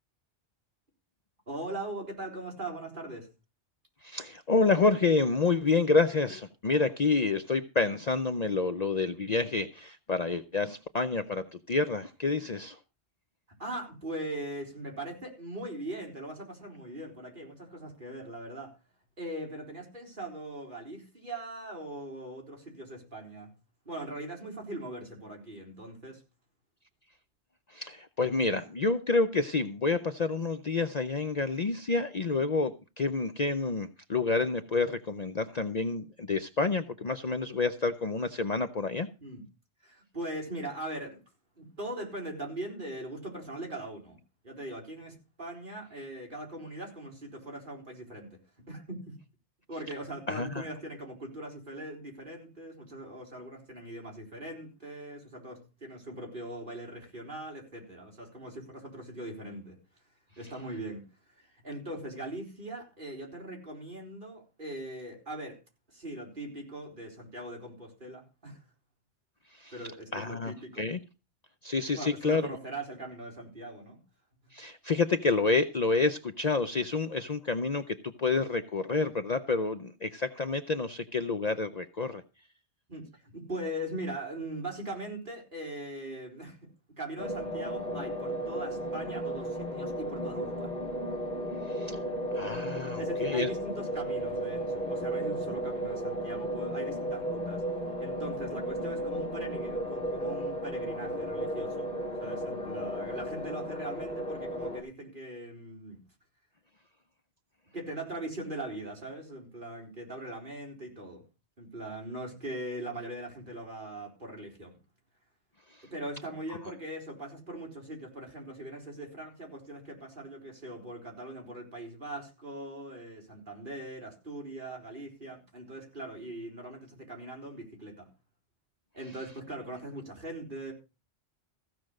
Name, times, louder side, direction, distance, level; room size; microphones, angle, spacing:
voice 1, 1.5-3.3 13.6-18.7 19.2-23.5 23.8-26.2 39.2-39.4 39.8-41.2 41.6-44.2 44.4-48.4 48.7-49.2 49.7-59.8 60.4-65.6 65.9-68.6 69.7-70.9 71.9-74.0 82.9-86.7 87.0-90.7 93.0-97.6 98.0-101.9 102.2-106.0 107.7-111.2 111.6-114.8 115.9-128.1 128.9-130.7, right 1 dB, 45° right, 4.1 m, -40 dB
voice 2, 4.0-12.8 27.7-39.1 50.3-50.6 69.6-69.7 70.1-70.5 70.8-71.0 71.6-72.5 74.5-82.2 91.7-92.0 92.3-93.5, left 3 dB, 40° left, 0.7 m, -28 dB
sound 1, 87.2-104.8, right 1 dB, 5° left, 4.0 m, -34 dB
15.5 x 6.1 x 6.4 m
omnidirectional pair, 1.2 m